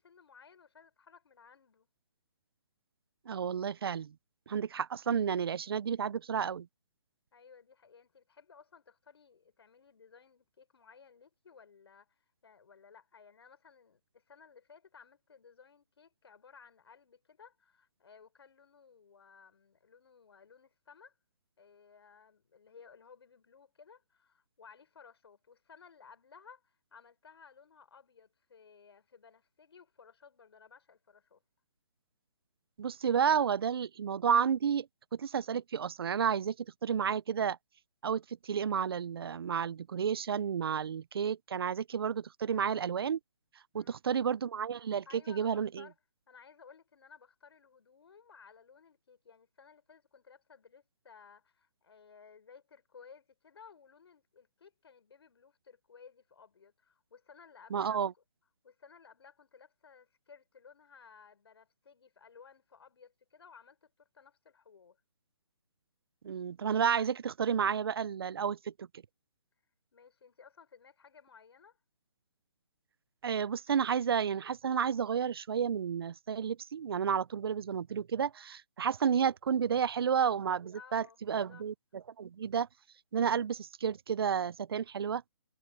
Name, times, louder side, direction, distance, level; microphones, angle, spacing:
voice 1, 0.0-1.9 7.3-21.1 21.6-31.4 42.4-42.7 43.7-44.0 45.1-45.9 46.3-58.0 58.6-65.0 69.9-71.8 80.7-81.7, left 6 dB, 65° left, 6.8 m, -58 dB
voice 2, 3.3-4.1 4.5-6.7 32.8-34.9 35.1-37.6 38.0-43.2 43.7-45.8 57.7-58.1 66.2-68.9 73.2-81.7 82.2-82.7 83.1-85.2, right 7 dB, 60° right, 0.7 m, -31 dB
hypercardioid pair, 150°, 14 cm